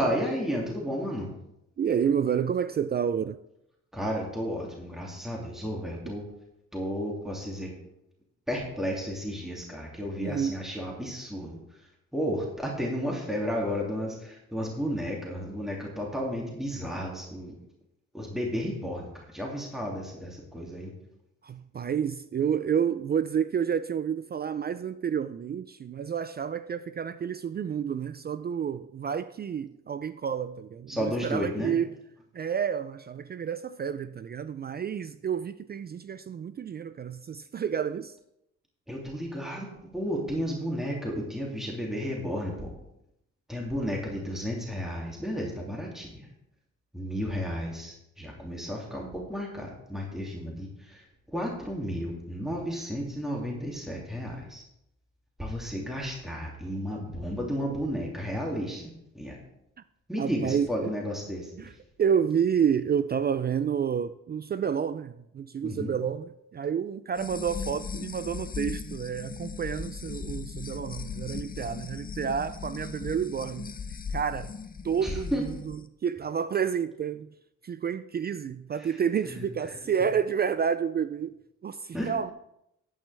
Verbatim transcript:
Ah, e aí, Ian, tudo bom, mano? E aí, meu velho, como é que você tá, Álvaro? Cara, eu tô ótimo, graças a Deus. Ô, velho, eu tô, tô, posso dizer, perplexo esses dias, cara, que eu vi assim, Hum. achei um absurdo. Pô, tá tendo uma febre agora de umas, de umas bonecas, umas bonecas totalmente bizarras, o- os bebês reborn, cara. Já ouvi falar dessa, dessa coisa aí? Rapaz, eu, eu vou dizer que eu já tinha ouvido falar mais anteriormente, mas eu achava que ia ficar naquele submundo, né? Só do vai que alguém cola, tá ligado? Só Não dos esperava doidos, né? que. É, eu não achava que ia virar essa febre, tá ligado? Mas eu vi que tem gente gastando muito dinheiro, cara. Você, você tá ligado nisso? Eu tô ligado, pô, tem as bonecas, eu tinha visto a bebê reborn, pô. Tem a boneca de duzentos reais, beleza, tá baratinha. Mil reais, já começou a ficar um pouco mais caro, mas teve uma de quatro mil novecentos e noventa e sete reais para você gastar em uma bomba de uma boneca realista. Minha. Me diga se Rapaz, pode um negócio desse. eu vi, eu tava vendo no C B L O L, né? No antigo Uhum. C B L O L, né? E aí um cara mandou a foto e me mandou no texto, é, acompanhando o, C- o C B L O L, não, era L T A, né? L T A com a minha bebê reborn. Cara, todo mundo que tava apresentando ficou em crise pra tentar identificar se era de verdade o bebê ou se não.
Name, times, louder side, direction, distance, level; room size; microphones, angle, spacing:
voice 1, 0.0-1.3 3.9-6.2 6.7-7.7 8.5-11.6 12.1-17.5 18.1-20.9 30.9-31.8 38.9-42.7 43.5-46.3 46.9-54.6 55.4-59.4 60.1-61.5 65.6-65.9 75.0-75.4 78.7-79.0 79.3-79.8 81.9-82.1, equal, ahead, 2.6 m, -33 dB
voice 2, 1.8-3.4 10.2-10.6 21.4-31.9 32.3-38.1 60.2-60.9 61.6-61.7 62.0-73.7 74.1-74.5 74.8-75.5 76.0-77.3 77.6-81.3 81.6-82.3, right 7 dB, 35° right, 0.4 m, -29 dB
sound 1, 67.1-75.8, left 5 dB, 30° left, 0.7 m, -38 dB
13.5 x 9.0 x 3.4 m
cardioid pair, 90°, 30 cm